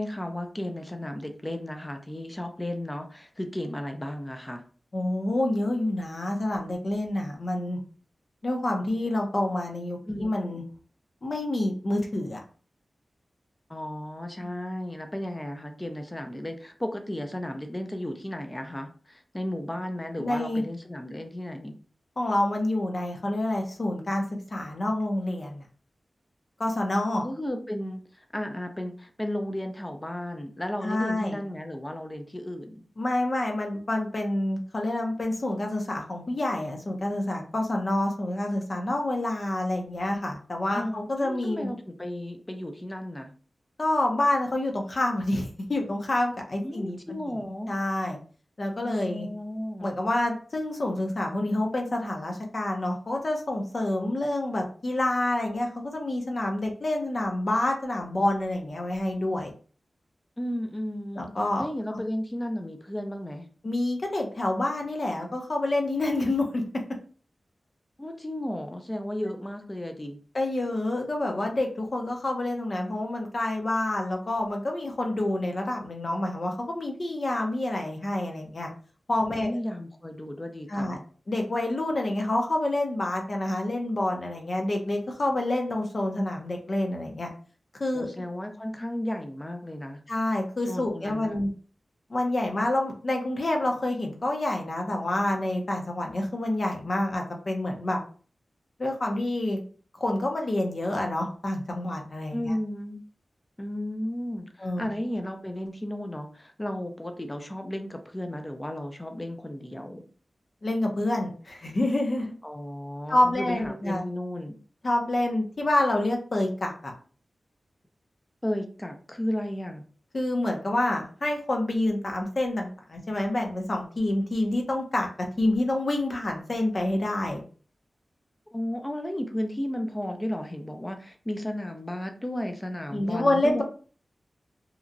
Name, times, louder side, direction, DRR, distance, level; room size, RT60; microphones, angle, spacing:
voice 1, 0.0-4.6 10.1-10.3 13.7-21.8 27.1-32.8 40.7-43.3 46.6-47.7 48.8-49.9 60.4-61.3 61.6-63.5 68.0-70.2 79.3-81.0 87.9-90.0 90.7-91.4 102.3-103.0 103.6-110.0 112.4-114.6 118.4-119.8 128.5-133.6, left 1 dB, 20° left, 5 dB, 0.5 m, -34 dB
voice 2, 4.9-7.8 8.4-10.6 11.2-12.4 20.2-20.6 22.2-24.2 24.5-25.6 26.6-27.2 30.8-31.4 33.0-41.7 43.8-48.2 48.6-49.3 49.8-59.5 61.2-61.6 61.9-62.0 63.6-66.8 70.3-78.7 79.1-79.6 80.7-81.0 81.3-87.3 87.8-88.1 90.1-91.5 92.1-98.0 98.8-99.6 100.0-102.6 104.6-104.9 110.6-112.3 113.1-114.0 114.8-116.9 120.1-127.4 132.9-133.6, left 1 dB, 50° left, 2 dB, 0.7 m, -28 dB
2.9 x 2.4 x 2.5 m, 0.40 s
wide cardioid pair, 70°, 0 cm